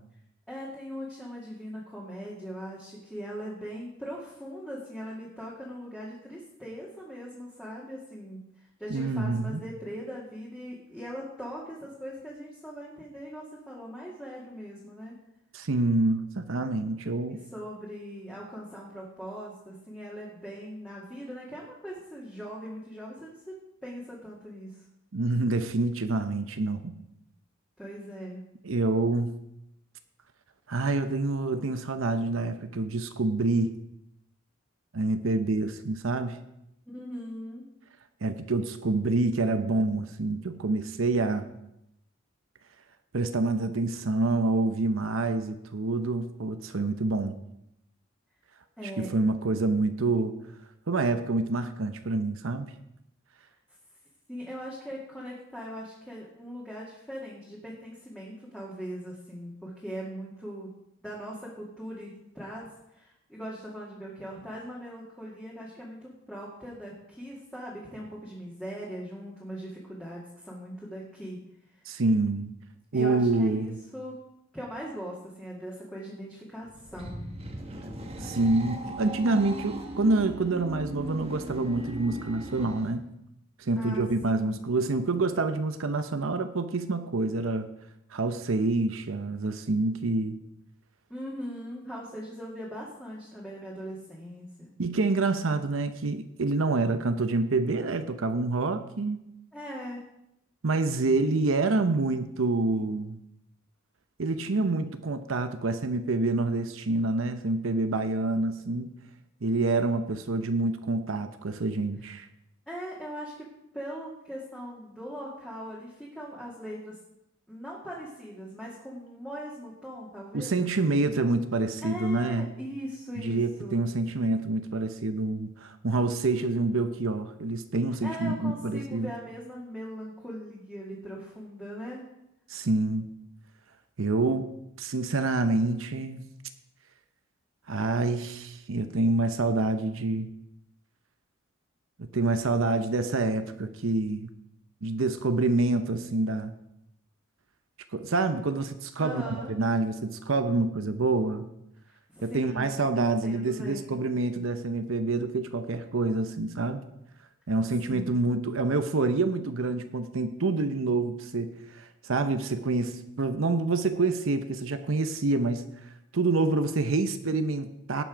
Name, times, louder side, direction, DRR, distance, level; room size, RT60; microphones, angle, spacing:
voice 1, 0.5-8.5 8.8-15.2 17.3-23.3 23.8-24.8 27.8-28.5 36.9-37.7 48.8-49.2 54.3-60.8 61.0-71.4 71.9-72.0 72.9-74.2 74.5-77.2 83.7-84.6 91.1-94.7 99.5-100.1 112.0-112.1 112.7-113.5 113.7-117.0 117.5-121.1 121.8-123.8 128.0-132.0 149.0-149.5 151.9-152.8 153.2-153.9 157.7-158.3, equal, 5° left, -6 dB, 2.0 m, -40 dB
voice 2, 8.9-9.6 15.5-17.4 25.1-27.0 28.6-29.3 30.7-33.7 34.9-36.4 38.2-41.5 43.1-47.4 49.0-50.3 50.9-52.7 71.9-72.5 72.9-73.7 78.2-83.1 83.6-87.7 88.1-90.4 94.8-99.2 100.6-103.2 104.2-108.9 109.4-112.3 120.3-122.5 123.2-129.1 132.5-133.1 134.0-134.5 134.8-136.3 137.7-140.3 142.0-144.3 144.8-146.5 147.9-151.5 152.2-156.8 157.5-168.0, right 3 dB, 75° right, 9 dB, 0.7 m, -27 dB
sound 1, 76.7-82.9, right 1 dB, 30° right, 1.3 m, -38 dB
18.0 x 6.1 x 5.0 m, 0.83 s
head